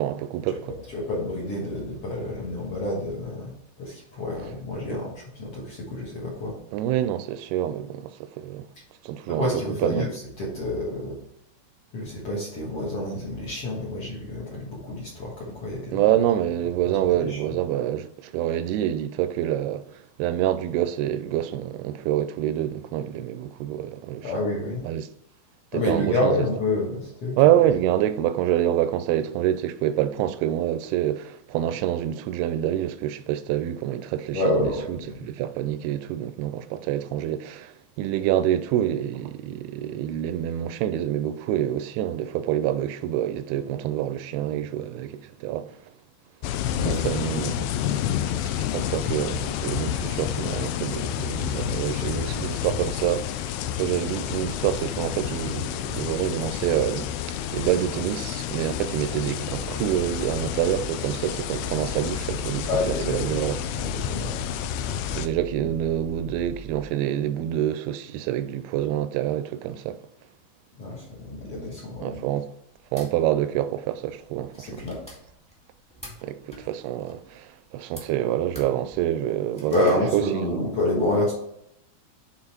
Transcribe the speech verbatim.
un peu coupable, quoi. Tu n'aurais pas de brider de ne pas l'amener en balade euh, parce qu'il pourrait manger un champignon toxique ou je sais pas quoi. Oui, non, c'est sûr, mais bon, ça fait. Ils sont toujours Après, un ce peu qu'il faut faire coupables. gaffe, c'est peut-être. euh, je sais pas si tes voisins ils aiment les chiens, mais moi j'ai vu, entendu beaucoup d'histoires comme quoi il y a des. Ouais, non, mais les voisins, ouais, les voisins, bah, je, je leur ai dit, et dis-toi que la, la mère du gosse et le gosse ont, ont pleuré tous les deux, donc non, il aimait beaucoup le, le chien. Ah oui, oui. Bah, Ah, c'était mais pas un il le beau chien, garde c'est un ça. peu. C'était. Ouais, ouais, il gardait, bah, quand j'allais en vacances à l'étranger, tu sais que je pouvais pas le prendre, parce que moi, tu sais, prendre un chien dans une soute, jamais de la vie, parce que je sais pas si t'as vu comment ils traitent les Ouais, chiens dans les ouais, soutes, ça peut les faire paniquer et tout, donc non, quand je partais à l'étranger, il les gardait et tout, et, et il les, même mon chien, il les aimait beaucoup, et aussi, hein, des fois pour les barbecues, bah, ils étaient contents de voir le chien, ils jouaient avec, et cetera. Donc, ça, donc, ça, que, que, que, que, j'ai une petite histoire comme ça. Après, j'avais vu une histoire, c'est qu'en fait, ils, ils auraient lancé euh, des balles de tennis, mais en fait, ils mettaient des un coup euh, à l'intérieur, c'est comme ça, c'est comme prendre dans sa bouche, avec une Ah, c'est d'accord. c'est déjà qu'ils euh, dès qu'ils ont fait des, des bouts de saucisse avec du poison à l'intérieur, des trucs comme ça, quoi. Ah, c'est- il y en a, ils sont. Ouais, faut, vraiment- faut vraiment pas avoir de cœur pour faire ça, je trouve, hein, C'est franchement. clair. Écoute, de toute façon, euh, de toute façon, c'est, voilà, je vais avancer, je vais, bah, Ouais, voilà, je on, vais se- aussi. on peut aller boire un verre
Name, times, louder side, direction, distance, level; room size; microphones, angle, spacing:
voice 1, 0.0-0.8 4.9-5.0 6.7-8.7 9.0-9.5 9.8-10.1 15.9-24.3 24.8-25.1 25.7-26.5 27.4-45.8 46.8-47.7 48.5-53.5 53.8-62.7 63.1-63.6 65.1-70.0 72.0-72.5 72.9-74.8 76.2-79.9 80.1-80.6, right 12 dB, 85° right, 2.5 m, -27 dB
voice 2, 0.9-6.6 9.3-11.2 11.9-16.0 17.3-17.4 24.2-24.8 25.7-27.5 34.3-35.2 46.7-47.0 62.7-63.3 63.7-64.4 70.8-72.2 74.6-75.0 79.7-81.3, left 2 dB, 55° left, 1.7 m, -28 dB
sound 1, 46.4-65.3, left 10 dB, 85° left, 2.5 m, -29 dB
sound 2, 59.5-66.9, right 5 dB, 40° left, 2.6 m, -41 dB
sound 3, 72.7-79.9, equal, 5° left, 0.9 m, -48 dB
8.9 x 4.0 x 4.3 m
omnidirectional pair, 4.5 m